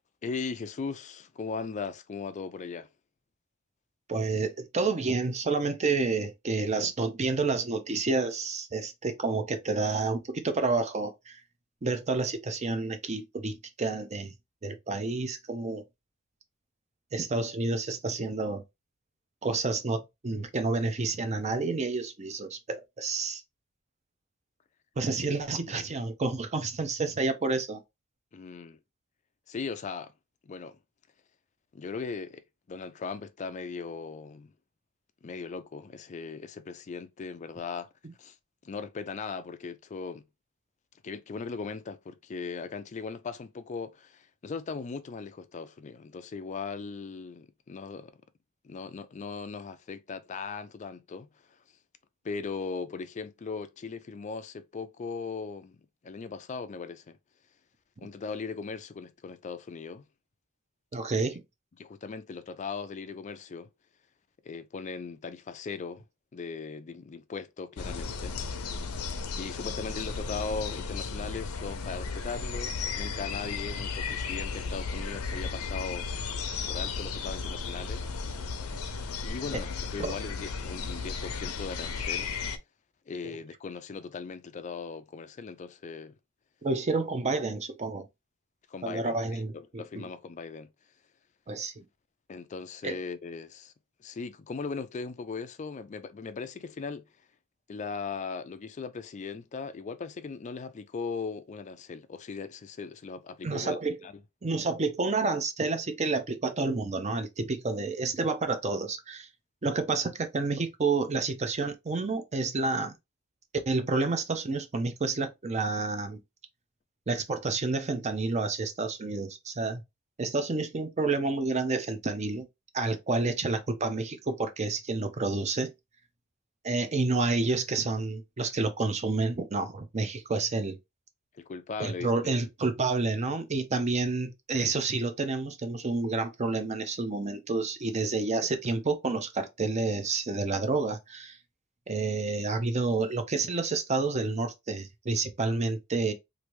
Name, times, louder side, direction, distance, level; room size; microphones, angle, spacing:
voice 1, 0.2-2.9 25.7-25.9 28.3-28.8 29.5-30.1 30.4-30.8 31.7-34.5 35.2-37.9 38.2-38.4 38.6-40.3 41.0-48.2 48.6-51.6 52.2-57.2 58.0-60.1 61.1-61.2 61.8-63.7 64.4-66.0 66.3-68.9 69.4-76.1 76.7-78.1 79.2-82.3 83.1-86.2 88.7-90.7 92.3-93.7 94.0-97.1 97.7-104.1 131.3-132.3, left 5 dB, 35° left, 0.3 m, -38 dB
voice 2, 4.1-11.4 11.8-14.3 14.6-15.8 17.1-18.6 19.4-23.4 25.0-27.8 60.9-61.4 80.0-80.2 86.6-88.1 88.8-90.1 91.5-91.9 92.8-93.0 103.4-104.0 104.4-109.3 109.6-112.9 113.7-116.2 117.1-119.8 120.2-122.5 122.7-125.7 126.6-130.8 131.8-141.4 141.9-146.1, right 3 dB, 30° right, 0.5 m, -29 dB
sound 1, 67.8-82.6, left 5 dB, 85° left, 0.6 m, -35 dB
3.2 x 2.6 x 3.0 m
head